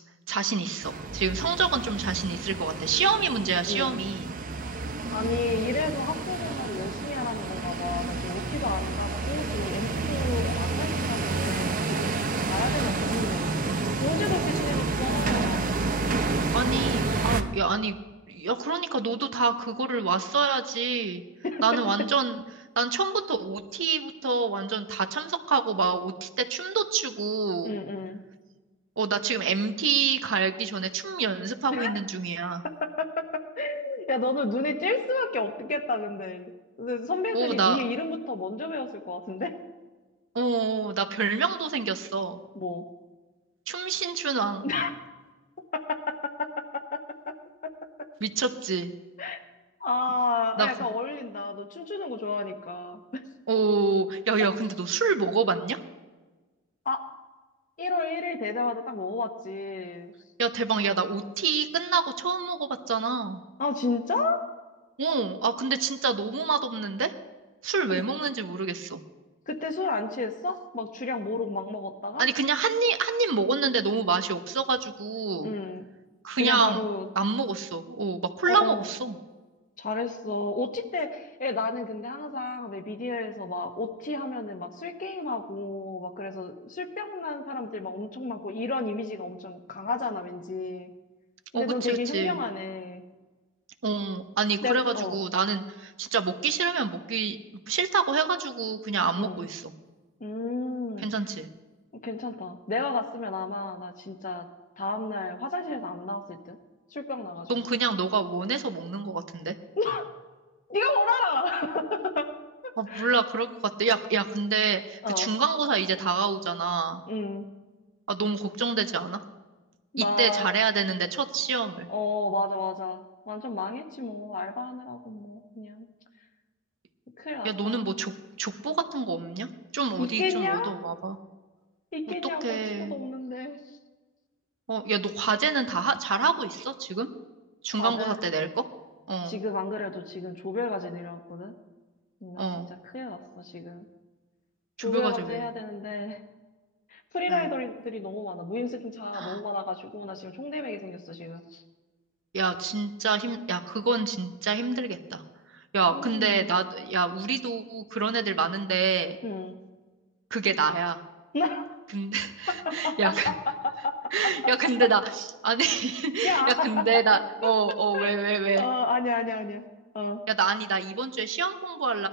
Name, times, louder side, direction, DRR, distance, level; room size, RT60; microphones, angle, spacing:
voice 1, 0.3-4.3 16.5-18.0 18.3-21.2 21.6-22.4 22.8-27.7 29.0-32.6 37.3-37.8 40.3-42.4 43.7-44.7 48.2-48.9 50.6-50.7 53.5-55.8 60.4-63.4 65.0-67.1 67.6-69.0 72.2-75.5 76.2-76.8 77.2-79.2 91.5-92.4 93.8-97.4 97.7-99.7 101.0-101.5 107.5-109.5 112.8-113.5 113.8-117.0 118.1-119.2 120.0-121.9 127.4-128.1 128.4-129.5 129.7-131.2 132.4-133.0 134.7-137.1 137.6-138.6 139.1-139.4 142.4-142.7 144.8-145.4 147.3-147.4 149.1-149.4 152.3-155.2 155.7-159.2 160.3-161.0 161.9-163.3 164.1-165.0 165.4-168.6 170.4-172.1, right 5 dB, 85° right, 9 dB, 0.9 m, -27 dB
sound 1, 0.8-17.4, right 3 dB, 45° right, 0.7 m, -29 dB
voice 2, 3.7-4.0 5.1-13.6 14.0-15.7 21.4-21.6 27.6-28.2 31.7-32.0 32.6-36.5 36.8-39.5 42.5-42.8 44.6-44.9 45.7-47.3 47.6-48.1 49.2-49.4 49.8-53.2 56.9-57.1 57.8-60.1 63.6-64.4 67.9-68.0 69.5-72.3 75.4-75.9 76.4-77.1 78.5-78.9 79.8-90.9 91.5-93.0 94.6-95.2 99.2-99.5 100.2-101.1 102.0-104.5 104.8-106.6 106.9-107.7 109.8-110.1 110.7-112.3 112.6-113.1 115.0-115.3 117.1-117.4 119.9-120.5 121.9-125.9 127.2-127.8 130.0-130.7 131.9-133.6 137.8-138.2 139.3-141.5 142.2-142.4 142.9-143.8 144.8-146.2 146.9-151.6 155.9-156.5 159.2-159.6 161.3-161.7 162.5-164.0 164.2-164.5 164.8-164.9 166.2-167.5 167.9-168.2 168.5-169.7 169.9-170.2, left 3 dB, 45° left, 8 dB, 1.0 m, -31 dB
19.0 x 12.5 x 3.3 m, 1.2 s
head